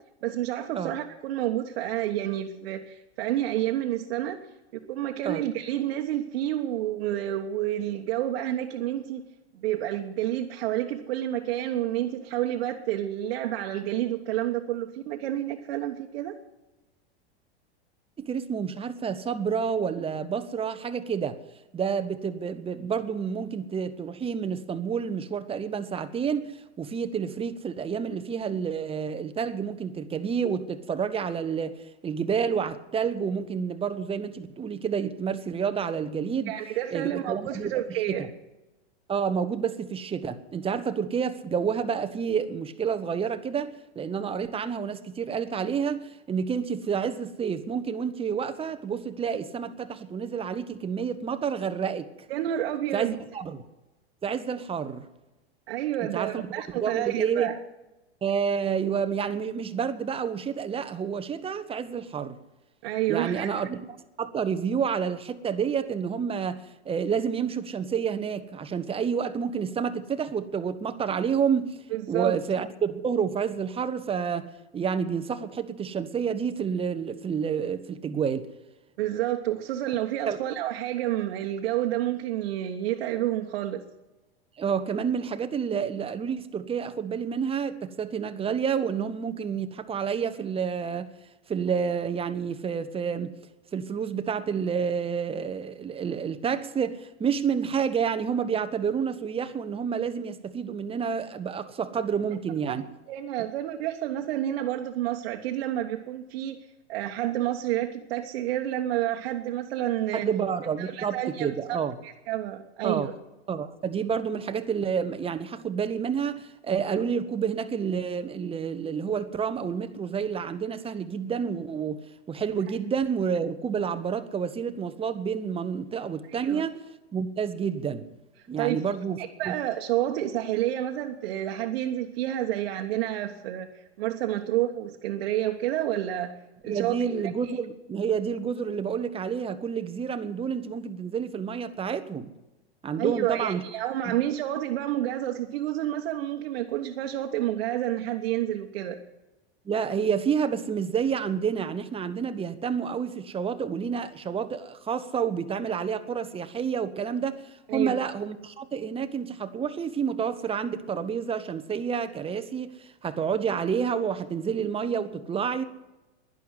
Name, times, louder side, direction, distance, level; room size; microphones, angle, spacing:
voice 1, 0.2-4.4 4.9-9.2 9.5-16.3 36.5-38.3 52.3-53.2 55.7-57.6 62.8-63.5 71.9-72.3 79.0-83.8 102.7-102.8 103.1-106.6 106.9-110.3 110.8-111.8 112.0-113.1 126.3-126.6 128.6-128.8 129.2-136.3 136.6-137.0 143.0-149.0 157.7-158.0, right 13 dB, 65° right, 1.3 m, -29 dB
voice 2, 18.2-21.4 21.7-31.7 32.0-36.6 36.9-38.3 39.1-52.1 52.9-53.6 54.2-55.0 56.0-57.5 58.2-62.4 63.1-63.8 64.2-71.7 72.1-74.5 74.7-78.5 80.3-80.4 84.6-91.1 91.5-93.3 93.7-102.8 103.4-103.5 110.1-112.0 112.8-113.1 113.5-126.8 127.1-128.1 128.5-129.2 129.4-129.6 136.6-142.3 142.8-143.6 144.0-144.2 149.6-165.6, right 7 dB, 15° right, 1.0 m, -29 dB
11.5 x 10.5 x 9.6 m
hypercardioid pair, 115°, 33 cm